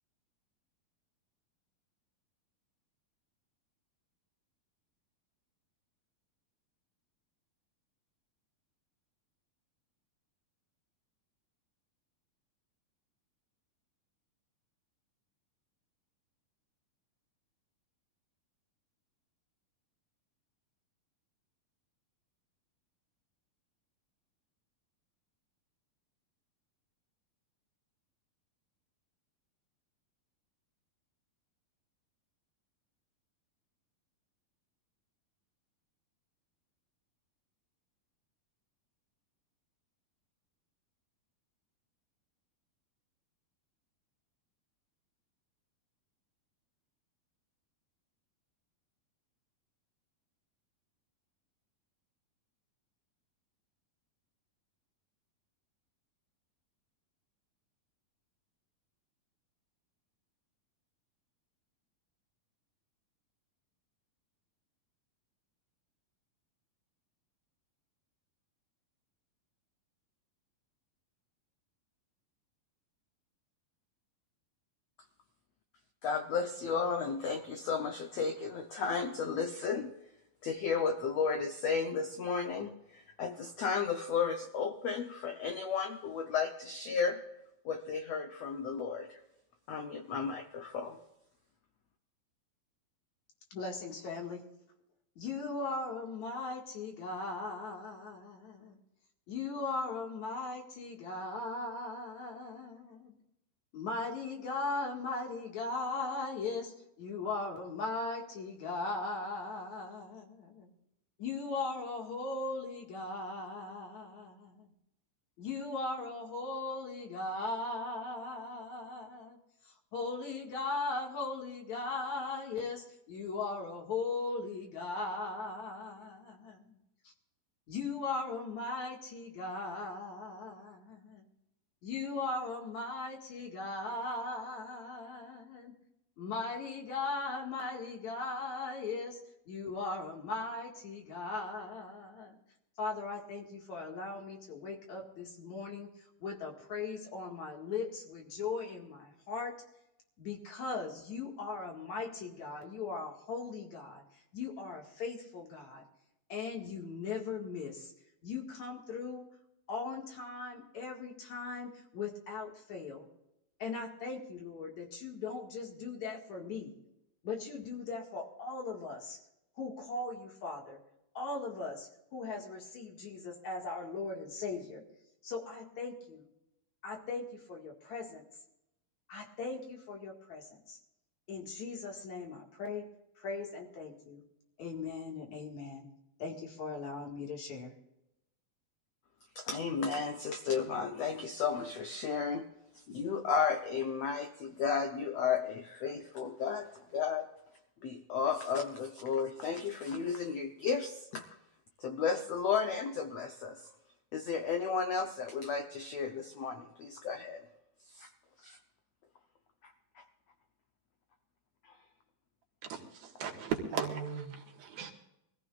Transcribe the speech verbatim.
God bless you all, and thank you so much for taking the time to listen, to hear what the Lord is saying this morning. At this time, the floor is open for anyone who would like to share what they heard from the Lord. I'll mute my microphone. Blessings, family. You are a mighty God. You are a mighty God. Mighty God, mighty God, yes, you are a mighty God. You are a holy God. You are a holy God. Holy God, holy God, yes, you are a holy God. You are a mighty God. You are a mighty God. Mighty God, mighty God, yes, you are a mighty God. Father, I thank you for allowing me to wake up this morning with a praise on my lips, with joy in my heart, because you are a mighty God. You are a holy God. You are a faithful God, and you never miss. You come through on time, every time, without fail. And I thank you, Lord, that you don't just do that for me, but you do that for all of us who call you Father, all of us who has received Jesus as our Lord and Savior. So I thank you. I thank you for your presence. I thank you for your presence. In Jesus' name I pray, praise, and thank you. Amen and amen. Thank you for allowing me to share. Amen, Sister Yvonne. Thank you so much for sharing. You are a mighty God. You are a faithful God. To God be all of the glory. Thank you for using your gifts to bless the Lord and to bless us. Is there anyone else that would like to share this morning? Please go ahead.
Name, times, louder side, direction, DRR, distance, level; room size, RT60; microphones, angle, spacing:
voice 1, 76.0-79.9 80.4-87.2 87.6-89.2 89.7-91.0 189.3-192.5 192.9-197.2 197.8-201.2 201.8-203.7 204.1-207.4 207.9-208.1 208.4-208.6 209.6-209.7 210.0-210.1, left 6 dB, 75° left, 5 dB, 1.5 m, -33 dB
voice 2, 93.5-94.4 95.2-98.8 99.3-103.2 103.7-110.7 111.2-114.7 115.4-119.4 119.6-126.8 127.7-131.2 131.8-135.7 136.2-139.2 139.5-142.4 142.8-145.9 146.2-149.5 150.2-155.8 156.3-157.9 158.2-159.2 159.7-163.1 163.6-166.7 167.2-169.2 169.6-170.8 171.1-174.8 175.2-176.3 176.8-178.2 179.1-180.8 181.3-182.9 183.2-184.2 184.6-185.9 186.2-187.7, left 3 dB, 55° left, 1 dB, 3.2 m, -39 dB
voice 3, 212.7-214.9, right 7 dB, 85° right, 2 dB, 3.6 m, -37 dB
23.5 x 15.5 x 2.5 m, 0.85 s
omnidirectional pair, 4.2 m